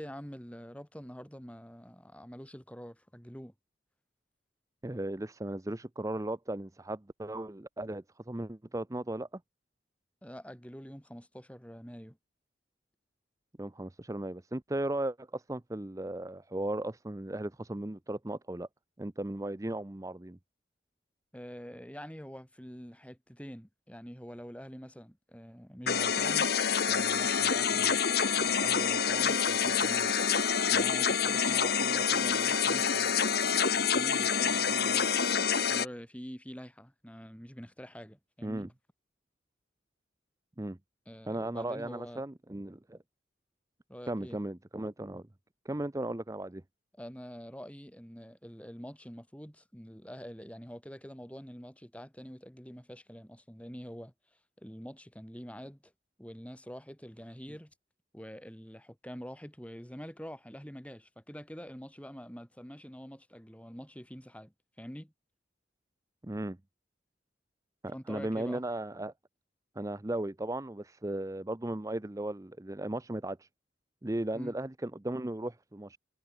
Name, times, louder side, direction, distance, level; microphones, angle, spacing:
voice 1, 0.0-3.5 10.2-12.2 21.3-26.5 26.9-28.0 28.4-30.1 30.7-33.2 33.9-35.1 35.7-38.7 41.1-42.2 43.9-44.4 47.0-54.1 54.6-55.9 56.2-57.7 58.1-65.1 67.9-68.6 74.3-74.6, equal, 5° left, 7.6 m, -46 dB
voice 2, 4.8-9.3 13.6-18.7 19.0-20.4 38.4-38.7 40.6-40.8 41.3-43.0 44.1-45.2 45.6-46.6 66.2-66.6 67.8-69.1 69.8-73.5 74.0-76.0, right 1 dB, 15° right, 0.6 m, -36 dB
sound 1, 25.9-35.9, left 6 dB, 60° left, 1.5 m, -27 dB
head